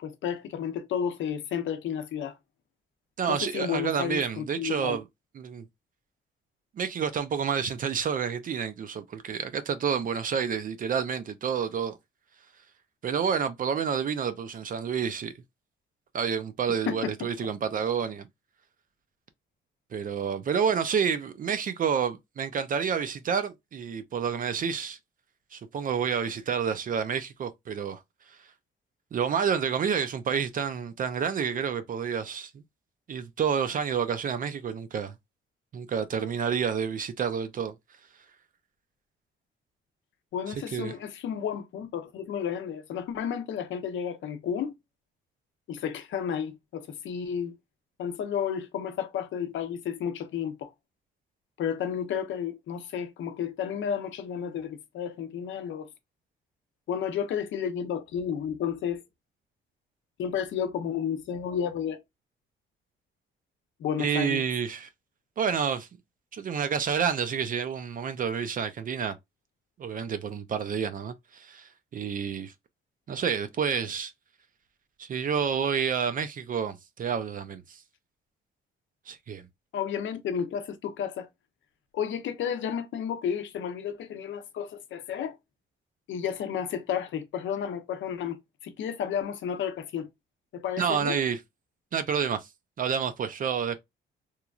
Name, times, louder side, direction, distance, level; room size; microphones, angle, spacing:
voice 1, 0.0-2.4 3.3-5.0 16.9-17.3 40.3-44.7 45.7-47.6 48.0-50.7 51.6-55.9 56.9-59.0 60.2-62.0 63.8-64.4 79.7-81.3 81.9-85.4 86.1-90.1 90.5-91.2, left 8 dB, 70° left, 0.6 m, -32 dB
voice 2, 3.2-5.0 5.4-5.6 6.8-12.0 13.0-15.3 16.1-18.3 19.9-25.0 25.5-28.0 29.1-32.5 33.1-35.1 35.7-37.7 40.5-40.9 64.0-64.9 65.4-65.9 66.3-69.2 69.8-72.5 73.1-74.1 75.0-77.8 79.1-79.4 90.8-91.4 91.9-92.5 92.8-93.8, right 7 dB, 40° right, 0.4 m, -29 dB
3.0 x 2.3 x 2.3 m
cardioid pair, 105°, 21 cm